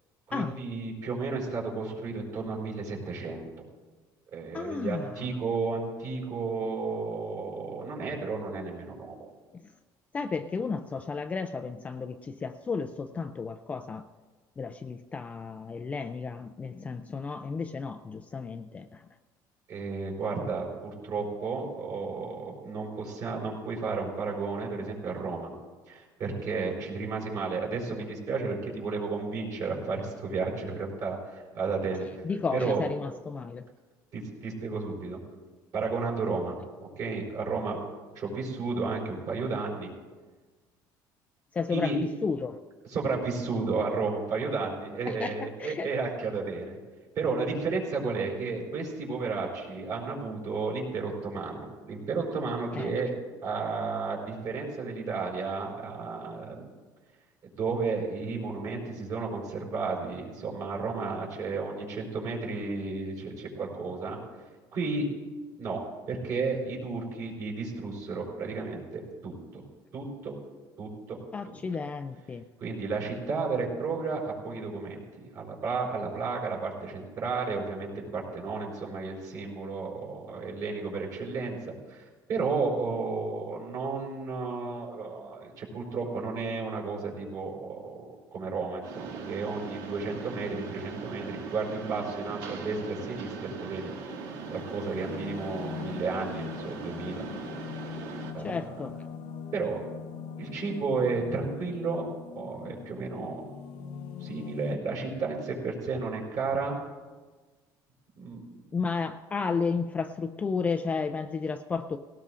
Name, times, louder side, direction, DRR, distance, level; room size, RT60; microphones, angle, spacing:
voice 1, 0.3-3.4 4.3-9.2 19.7-25.5 25.9-32.1 32.5-32.8 34.1-35.2 35.7-36.6 37.0-37.8 38.1-39.9 41.7-42.0 42.9-46.8 47.1-53.1 53.4-56.7 57.6-64.2 64.7-65.1 65.6-65.8 66.1-69.6 69.9-70.4 70.8-71.2 71.5-71.6 72.6-81.6 81.9-82.0 82.3-88.0 88.3-93.9 94.5-97.3 98.3-98.7 99.5-99.9 100.4-102.1 102.3-103.4 104.2-106.7 108.2-108.6, right 4 dB, 45° right, -1 dB, 4.3 m, -32 dB
voice 2, 4.5-5.3 10.1-14.0 14.6-19.0 32.2-33.6 41.5-42.6 45.1-45.9 52.7-52.9 71.3-72.4 98.4-98.9 108.7-112.0, left 5 dB, 15° left, 8 dB, 0.4 m, -33 dB
Mechanisms, 88.8-98.3, right 5 dB, 85° right, 2.0 m, -40 dB
sound 1, 93.8-104.8, left 7 dB, 75° left, 1.0 m, -42 dB
19.5 x 18.0 x 2.5 m, 1.3 s
cardioid pair, 175°, 8 cm